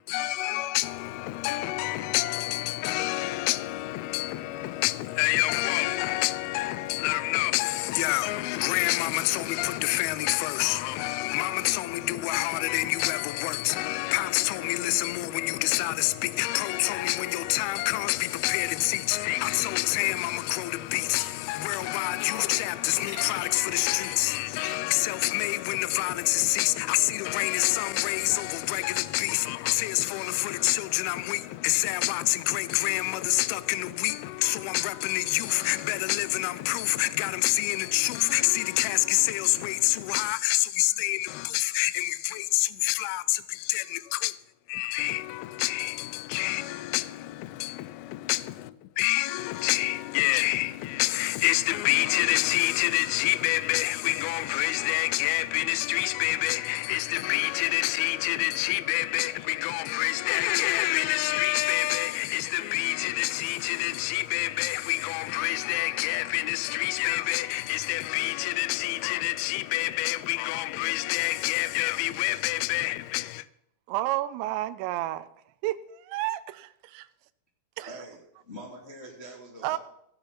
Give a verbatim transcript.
Grandmama told me put the family first. Mama told me do it harder than you ever worked. Pops told me listen more when you decide to speak. Pro told me when your time comes, be prepared to teach. I told Tam I'ma grow the beats. Worldwide youth chapters, new products for the streets. Self-made when the violence has ceased. I see the rain and sun rays over regular beef. Tears falling for the children, I'm weak. It's sad watching great-grandmothers stuck in the wheat. So I'm repping the youth. Better living, I'm proof. Got them seeing the truth. See the casket sales way too high, so we stay in the booth. And we way too fly to be dead in the coop. Yeah, it's the B to the T to the G, baby. We gon' bridge that gap in the streets, baby. It's the B to the T to the G, baby. We gon' bridge that gap in the streets, baby. It's the B to the T to the G, baby. We gon' bridge that gap in the streets, baby. It's that B to the T to the G, baby. We gon' bridge that gap everywhere, baby. Oh my God. Hey, Mama Harris, that was a... Oh.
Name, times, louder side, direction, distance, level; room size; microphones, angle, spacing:
voice 1, 0.1-44.4 44.7-73.5, left 19 dB, 90° left, 2.1 m, -27 dB
sound 1, 20.2-20.6 20.9-25.5, left 8 dB, 70° left, 2.0 m, -41 dB
voice 2, 73.9-75.3 75.6-77.1 77.8-77.9 79.6-79.8, right 15 dB, 90° right, 2.9 m, -31 dB
voice 3, 77.8-79.8, right 1 dB, 30° left, 1.1 m, -44 dB
15.5 x 7.0 x 5.8 m
omnidirectional pair, 5.0 m